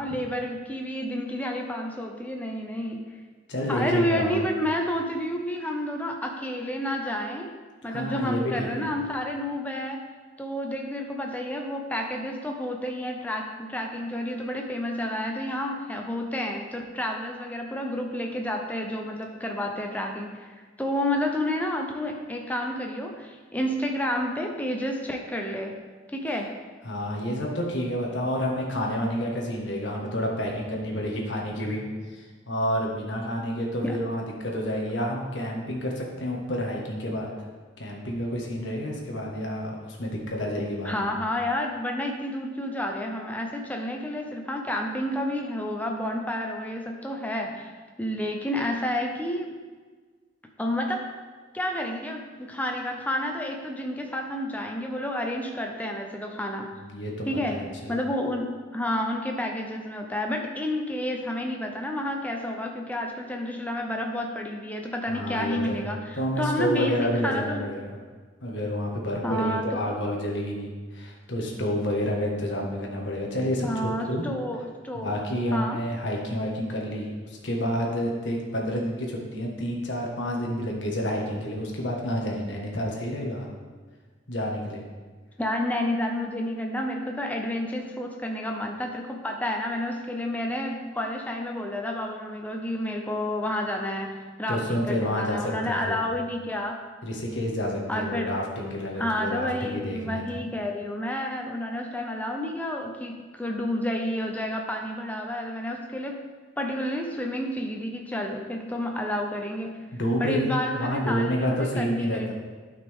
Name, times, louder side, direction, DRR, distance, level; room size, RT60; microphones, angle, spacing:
voice 1, 0.0-3.2 3.7-7.6 7.8-10.0 10.4-25.8 26.1-26.6 33.8-34.0 40.8-47.7 48.0-49.6 50.6-51.1 51.5-56.7 57.3-67.6 69.2-69.8 73.6-75.2 75.5-75.8 85.4-96.8 97.9-98.4 99.0-106.3 106.6-109.9 110.2-112.3, left 1 dB, 10° left, 2 dB, 0.7 m, -30 dB
voice 2, 3.5-4.4 7.8-8.9 26.8-31.8 32.1-37.3 37.8-41.1 56.8-57.9 65.1-65.9 66.2-68.0 68.4-74.2 74.9-83.5 84.3-84.8 94.5-96.0 97.0-100.3 109.9-112.3, equal, 75° left, -1 dB, 1.7 m, -29 dB
11.5 x 5.9 x 3.7 m, 1.4 s
head